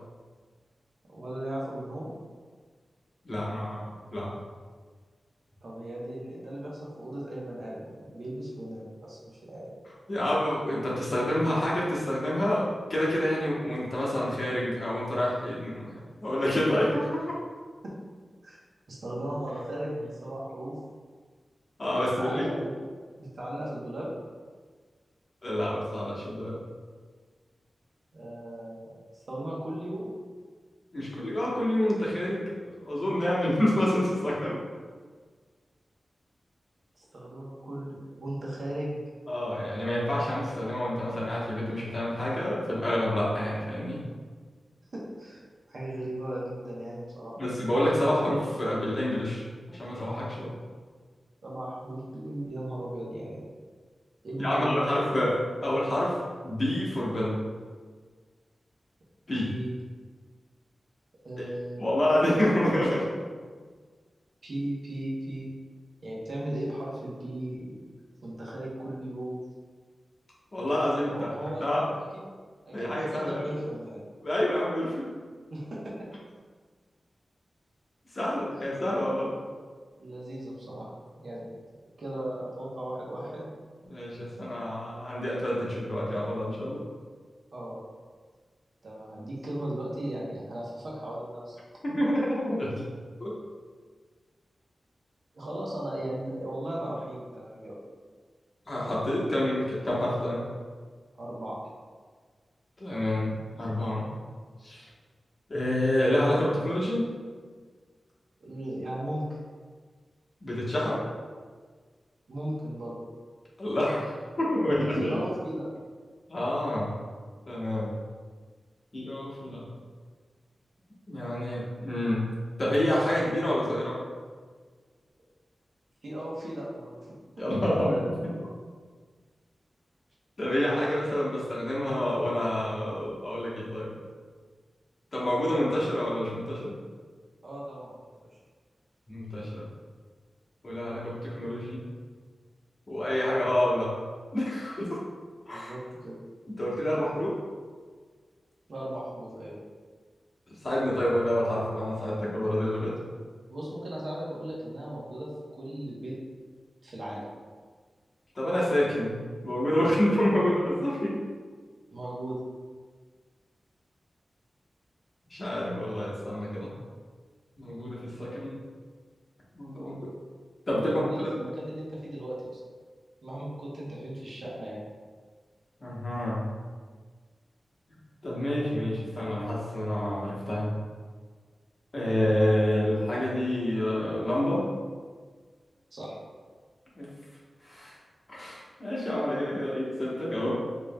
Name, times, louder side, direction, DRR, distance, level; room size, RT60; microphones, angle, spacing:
voice 1, 1.1-2.1 5.6-9.8 17.8-17.9 18.4-18.6 18.9-20.8 21.9-22.8 23.2-24.1 28.1-30.1 37.0-39.0 44.9-47.5 51.4-53.5 54.2-55.0 59.3-59.8 61.2-61.8 64.4-65.6 66.0-67.8 68.2-69.4 71.0-72.4 72.7-74.0 75.5-76.1 80.0-81.5 82.0-83.5 87.5-87.8 88.8-91.6 91.9-92.0 95.3-97.8 101.2-101.6 108.4-109.2 112.3-113.0 114.6-115.7 126.0-127.2 137.4-138.1 138.3-138.4 145.5-146.2 148.7-149.6 153.5-156.2 156.8-157.3 161.9-162.4 168.2-168.3 170.8-172.6 173.2-174.8 185.9-186.2 189.5-189.6, right 1 dB, 65° right, -5 dB, 0.9 m, -37 dB
voice 2, 3.2-4.3 10.1-17.4 21.8-22.5 25.4-26.6 30.9-32.5 32.8-34.6 39.3-44.0 47.4-49.4 49.7-50.5 54.4-57.4 59.3-59.5 61.8-63.1 70.5-71.1 71.6-71.8 72.7-73.5 74.2-75.1 78.1-79.3 83.8-86.8 91.8-92.7 93.2-93.3 98.7-100.4 102.8-104.1 104.6-104.8 105.5-107.1 110.4-111.0 113.6-115.2 116.3-116.9 117.4-117.9 118.9-119.6 121.1-122.3 122.6-124.0 127.4-128.5 130.4-133.9 135.1-136.7 139.1-139.7 140.6-141.8 142.9-143.9 144.3-145.0 145.5-145.7 146.6-147.4 150.5-152.9 158.3-159.1 159.4-161.2 165.3-166.7 167.6-168.6 169.5-170.1 170.7-171.0 175.8-176.4 178.2-180.7 181.9-184.7 187.0-187.1 187.6-188.0 188.3-190.6, left 1 dB, 40° left, -6 dB, 1.1 m, -28 dB
4.7 x 2.9 x 2.3 m, 1.5 s
wide cardioid pair, 100°, 0 cm